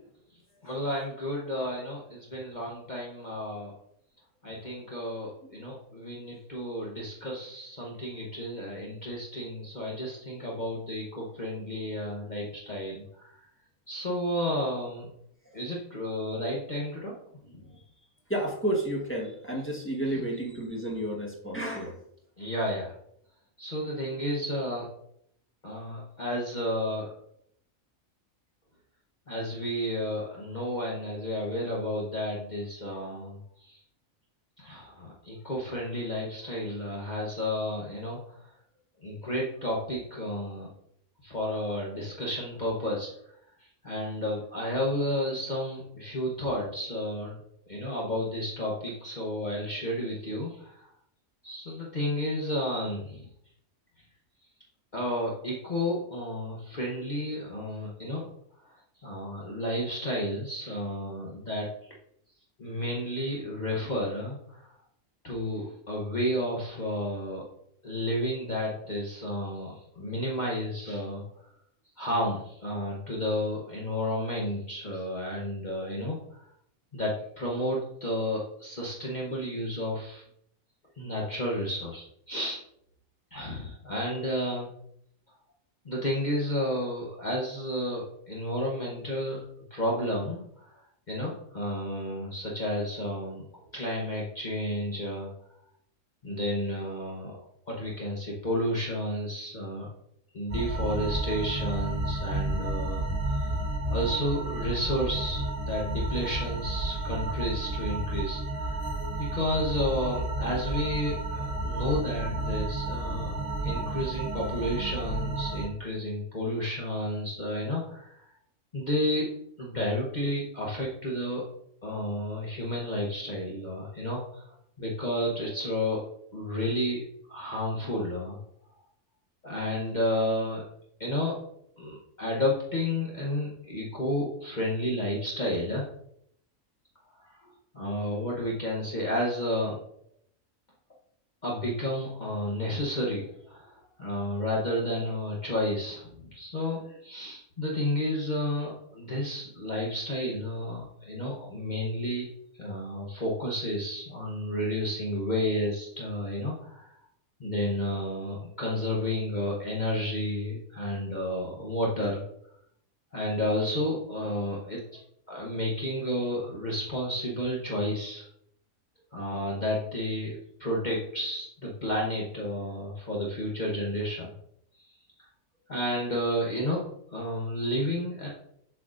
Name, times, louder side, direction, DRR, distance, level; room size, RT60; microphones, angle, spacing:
voice 1, 0.6-3.7 4.4-13.4 13.9-15.1 15.5-17.1 17.5-17.7 20.1-20.2 22.4-22.9 23.6-24.9 25.6-27.1 29.3-33.8 34.6-38.4 39.0-40.7 41.2-43.1 43.6-47.4 47.7-50.9 51.4-53.3 54.9-58.3 59.0-61.9 62.6-64.7 65.2-67.5 67.8-71.2 72.0-76.4 76.9-80.2 81.0-82.6 83.3-84.7 85.8-89.4 89.7-90.7 91.1-93.4 93.7-95.3 96.2-97.4 97.7-99.9 100.3-103.5 103.9-108.7 109.2-118.2 118.7-119.3 119.6-121.4 121.8-126.0 126.3-128.4 129.4-130.6 131.0-131.4 131.8-135.8 137.2-139.8 141.4-152.3 152.6-156.9 157.4-162.2 163.1-165.0 165.3-168.3 169.1-174.3 174.9-175.0 175.7-178.3, left 1 dB, 35° left, -4 dB, 1.1 m, -31 dB
voice 2, 18.3-21.9, right 1 dB, 10° left, -3 dB, 1.2 m, -31 dB
sound 1, 100.5-115.7, right 2 dB, 50° right, 1.4 m, -31 dB
7.7 x 4.8 x 2.5 m, 0.71 s
omnidirectional pair, 1.4 m